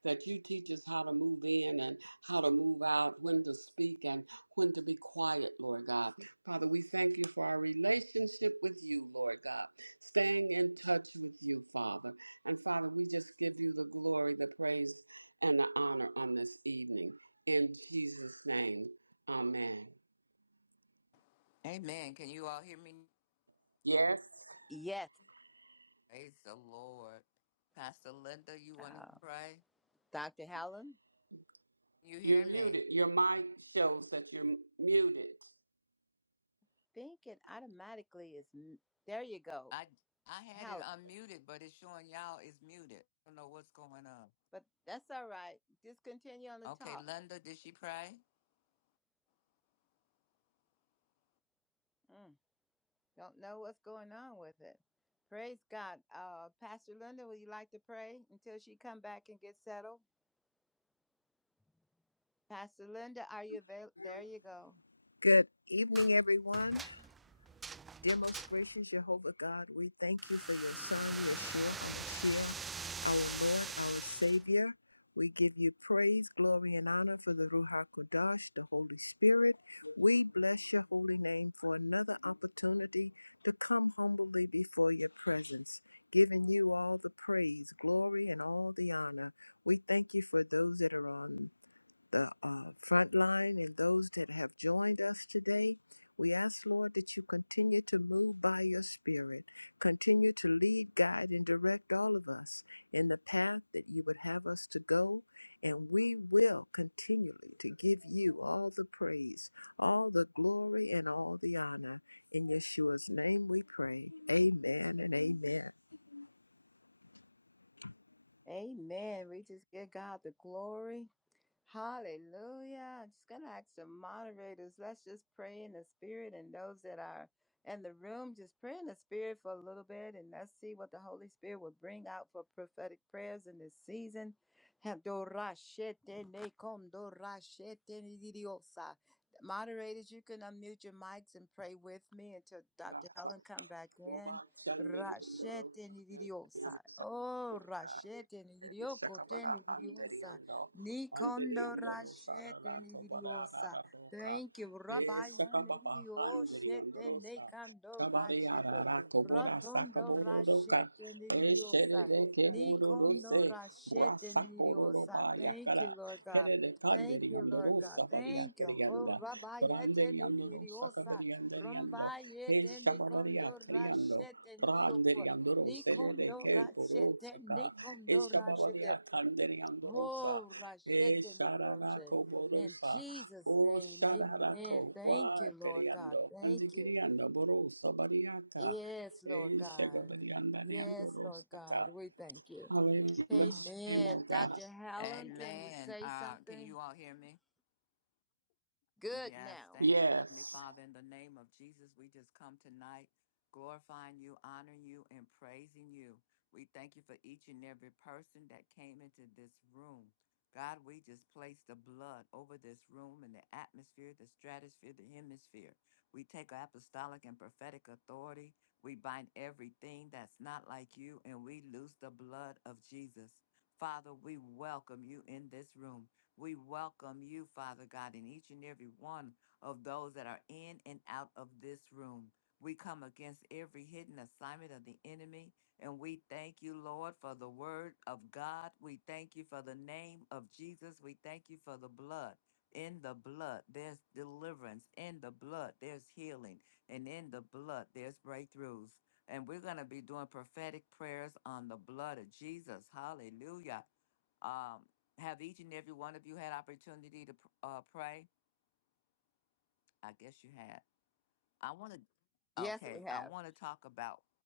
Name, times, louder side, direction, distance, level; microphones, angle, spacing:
voice 1, 0.0-17.2 17.5-19.0 19.3-19.9 23.8-24.6 31.3-31.4 32.2-35.4 142.9-143.3 144.1-145.7 146.1-146.3 146.5-147.0 147.8-148.0 148.6-148.7 149.3-150.7 151.1-154.4 154.9-157.5 158.0-163.6 163.9-165.9 166.3-169.2 169.6-172.1 172.5-174.3 174.6-177.2 177.5-188.7 189.3-191.3 191.7-191.9 192.7-194.6 199.8-200.7, right 2 dB, 80° right, 1.2 m, -34 dB
voice 2, 21.1-23.1 26.1-27.2 27.7-29.6 32.0-32.8 39.7-39.9 40.3-44.3 46.6-48.2 195.0-197.4 199.1-203.1 203.5-206.2 206.5-210.1 210.5-215.7 216.1-218.5 218.8-223.3 223.8-226.1 226.4-229.4 229.6-232.3 232.6-235.5 235.8-242.4 242.7-249.0 249.3-253.9 254.4-254.9 255.2-258.3 260.0-260.8 261.6-262.1 262.6-264.2, left 20 dB, 50° left, 2.1 m, -49 dB
voice 3, 24.7-25.1 28.8-29.2 30.1-31.0 36.9-38.8 39.1-39.7 40.6-40.8 44.5-45.6 45.8-47.0 52.1-52.4 53.2-54.8 55.3-60.0 62.5-64.8 118.5-121.1 121.7-127.3 127.6-139.0 139.3-144.5 144.8-153.8 154.1-158.8 159.2-162.1 162.5-166.5 166.9-171.2 171.5-175.3 175.6-179.0 179.8-182.1 182.5-186.9 188.6-190.1 190.6-192.7 193.3-196.7 199.0-199.8 262.6-263.3, left 1 dB, 5° left, 3.8 m, -48 dB
voice 4, 65.2-67.0 68.0-74.7 75.2-91.5 92.1-95.8 96.2-115.7 116.1-116.3 117.8-117.9, left 3 dB, 80° left, 0.3 m, -33 dB
sound 1, 65.9-66.1 66.5-68.8 70.2-74.4, right 5 dB, 15° right, 1.0 m, -44 dB
figure-of-eight pair, 90°, 0 cm